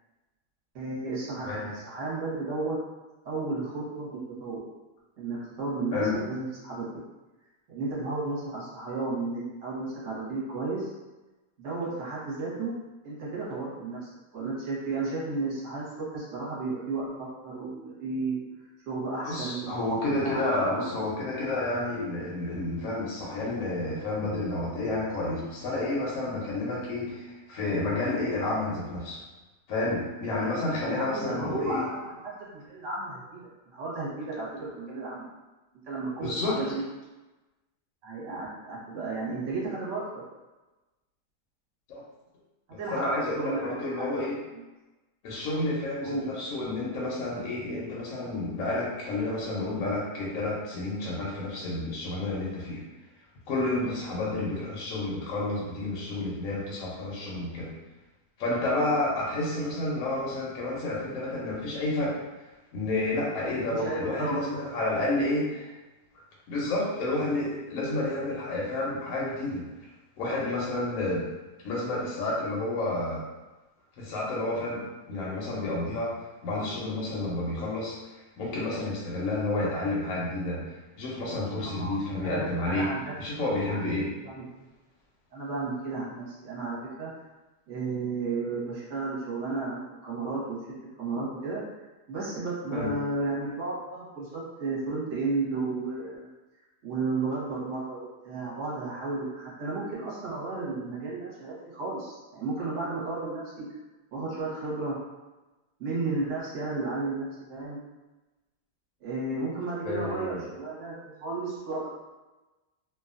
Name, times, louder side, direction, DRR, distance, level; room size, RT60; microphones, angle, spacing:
voice 1, 0.7-2.8 3.2-4.6 5.2-6.0 6.3-6.9 7.7-10.9 11.6-12.7 13.0-14.0 14.3-18.4 18.8-19.8 20.0-20.9 30.8-33.4 33.7-35.3 35.9-36.8 38.0-40.2 42.8-44.0 44.5-44.6 46.0-46.3 63.7-64.8 81.6-83.1 83.6-84.0 84.2-84.4 85.3-87.1 87.7-90.6 91.0-91.6 92.1-96.3 96.8-103.6 104.1-105.0 105.8-107.8 109.0-111.9, right 3 dB, 55° right, -6 dB, 1.0 m, -33 dB
voice 2, 19.2-29.2 29.7-31.9 36.2-36.6 41.9-42.0 42.9-44.4 45.2-52.8 53.5-57.7 58.4-62.2 62.7-65.7 66.5-69.6 70.2-71.2 71.6-73.2 74.0-74.8 75.1-78.0 78.4-80.6 81.0-82.9 83.2-84.1 92.7-92.9 109.8-110.4, left 2 dB, 65° left, -4 dB, 0.9 m, -30 dB
2.7 x 2.2 x 2.4 m, 1.1 s
omnidirectional pair, 1.8 m